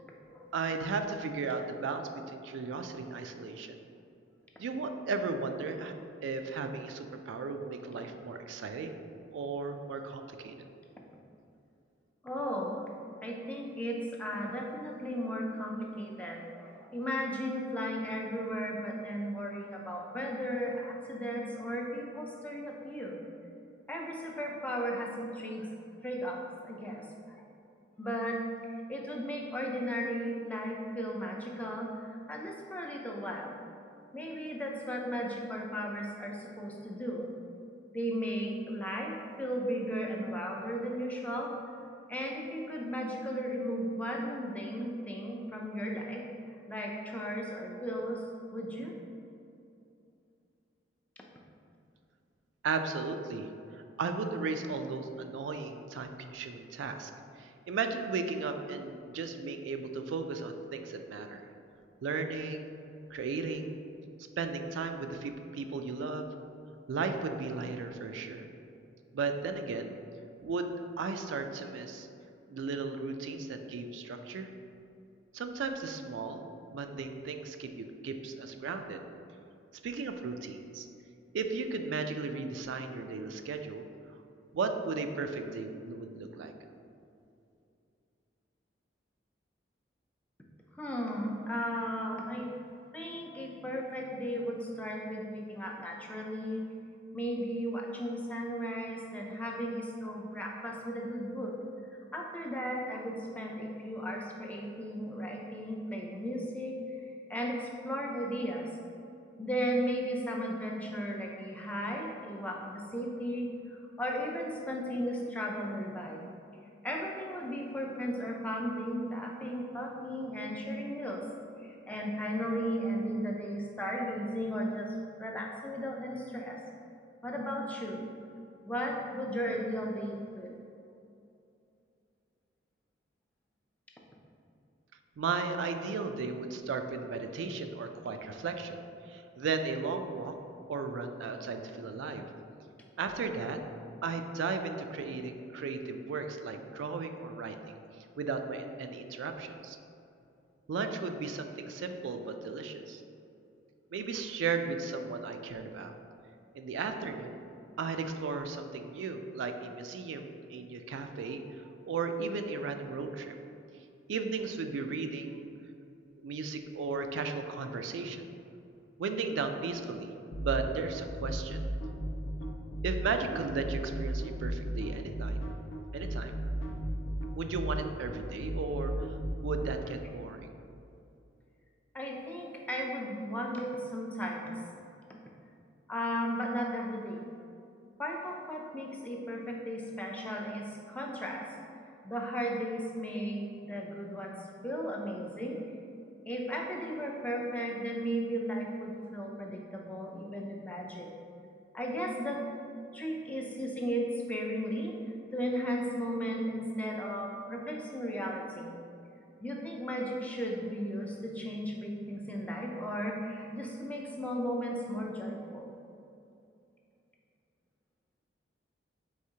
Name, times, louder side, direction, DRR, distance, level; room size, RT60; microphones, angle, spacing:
voice 1, 0.0-0.5 12.2-12.8 13.2-23.2 23.9-25.7 26.0-27.4 28.0-28.4 28.9-33.6 34.1-37.3 37.9-41.5 42.1-46.2 46.7-48.2 48.5-48.9 90.8-92.5 92.9-96.7 97.1-101.5 102.1-107.0 107.3-108.7 109.4-116.2 116.8-121.3 121.6-126.6 127.2-128.0 128.6-130.6 181.9-184.5 185.9-187.3 188.0-191.4 192.0-195.6 196.3-201.1 201.7-202.4 202.9-204.9 205.3-208.8 209.4-215.7, equal, 10° left, -1 dB, 0.3 m, -35 dB
voice 2, 0.5-3.8 4.6-5.9 6.2-9.0 9.3-10.7 52.6-57.1 57.4-61.4 62.0-62.7 63.1-63.8 64.4-66.3 66.9-68.5 69.1-70.0 70.4-72.1 72.5-74.5 75.3-79.0 79.8-80.9 81.3-83.8 84.5-86.5 135.2-138.8 139.1-140.3 140.7-142.2 143.0-143.6 144.0-147.7 148.2-149.8 150.7-153.0 153.9-155.9 156.5-157.4 157.8-163.3 164.1-165.5 166.2-168.3 169.0-170.1 170.4-171.6 172.8-175.4 175.9-176.4 177.3-179.1 179.4-180.5, right 4 dB, 85° right, 7 dB, 0.3 m, -35 dB
sound 1, 170.3-179.7, right 1 dB, 75° left, 0.5 m, -35 dB
4.8 x 3.5 x 2.8 m, 2.6 s
head